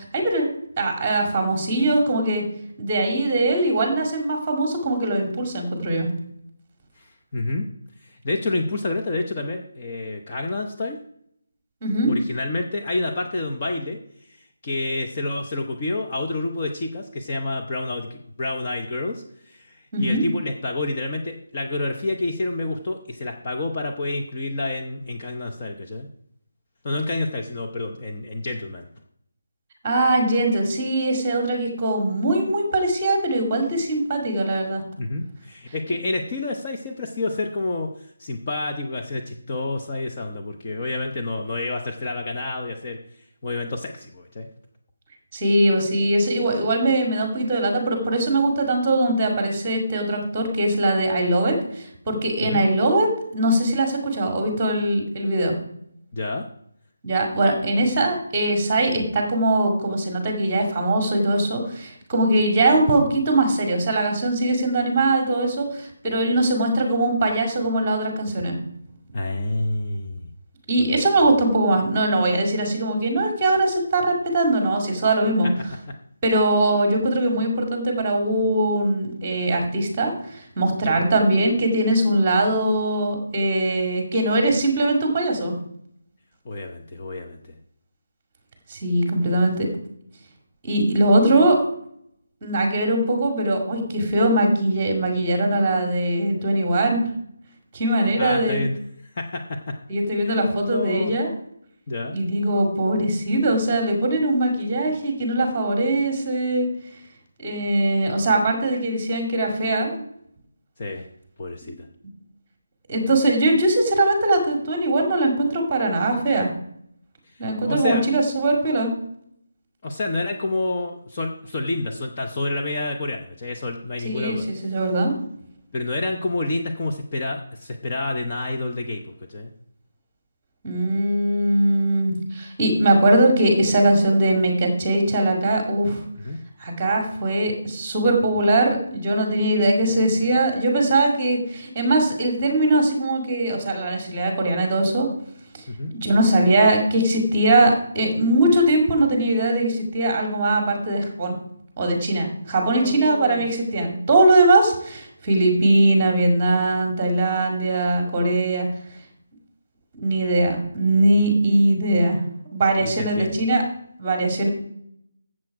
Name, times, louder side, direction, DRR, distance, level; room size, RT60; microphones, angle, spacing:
voice 1, 0.1-2.4 2.8-6.1 11.8-12.1 19.9-20.2 29.8-34.8 45.3-55.6 57.0-68.6 70.7-75.5 76.2-85.5 88.7-89.7 90.6-91.6 92.4-97.0 97.7-98.6 99.9-101.3 102.1-106.7 107.4-110.0 112.9-116.5 117.4-118.9 124.0-125.1 130.6-136.0 136.6-145.1 145.9-151.3 151.8-158.7 159.9-162.2 162.5-163.6 164.0-164.5, right 1 dB, 15° right, 3 dB, 2.1 m, -21 dB
voice 2, 7.0-7.6 8.0-11.0 12.0-14.0 14.4-26.1 26.8-28.8 35.0-43.0 43.4-44.5 52.4-52.6 56.1-56.5 69.1-70.3 70.8-71.0 80.9-81.1 86.4-87.6 98.0-98.8 99.1-99.8 100.2-101.1 101.9-102.1 110.8-111.1 111.4-111.9 117.3-118.0 119.8-124.5 125.7-129.5 136.2-136.4 145.7-145.9 152.8-153.5 162.8-163.4, left 2 dB, 25° left, 2 dB, 0.8 m, -28 dB
14.0 x 7.6 x 4.8 m, 0.70 s
figure-of-eight pair, 175°, 0 cm